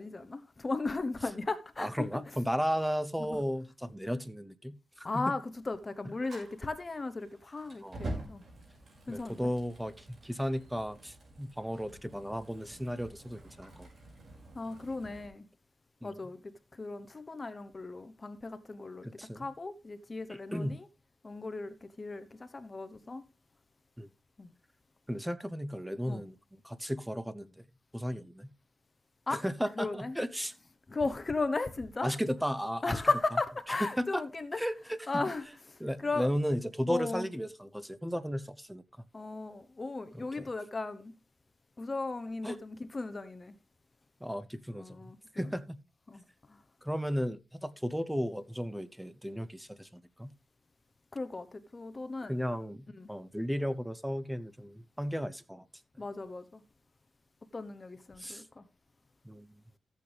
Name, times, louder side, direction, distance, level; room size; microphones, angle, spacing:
voice 1, 0.0-2.2 3.3-3.4 5.0-8.4 9.1-9.5 14.5-15.5 16.0-20.9 21.2-23.2 24.4-24.5 26.1-26.2 29.3-29.4 29.8-30.1 30.9-32.2 32.8-34.6 35.1-36.3 36.9-37.3 39.1-41.1 41.8-43.6 44.8-45.2 46.1-46.2 46.5-46.6 51.1-52.3 53.0-53.1 56.0-56.6 57.5-58.6, left 3 dB, 30° left, 0.9 m, -36 dB
voice 2, 1.8-5.4 7.8-8.0 9.1-13.9 16.0-16.2 19.0-19.5 20.3-20.8 24.0-24.1 25.1-27.6 27.9-28.5 29.3-30.5 32.0-33.0 33.8-34.2 34.5-35.2 35.8-38.8 40.1-40.5 42.4-42.6 44.2-45.0 45.3-45.8 46.8-50.3 52.2-55.6 58.2-58.4 59.2-59.5, equal, 5° right, 0.8 m, -35 dB
Fire, 6.3-15.3, right 1 dB, 50° right, 5.4 m, -47 dB
14.0 x 8.4 x 3.4 m
cardioid pair, 95°, 0 cm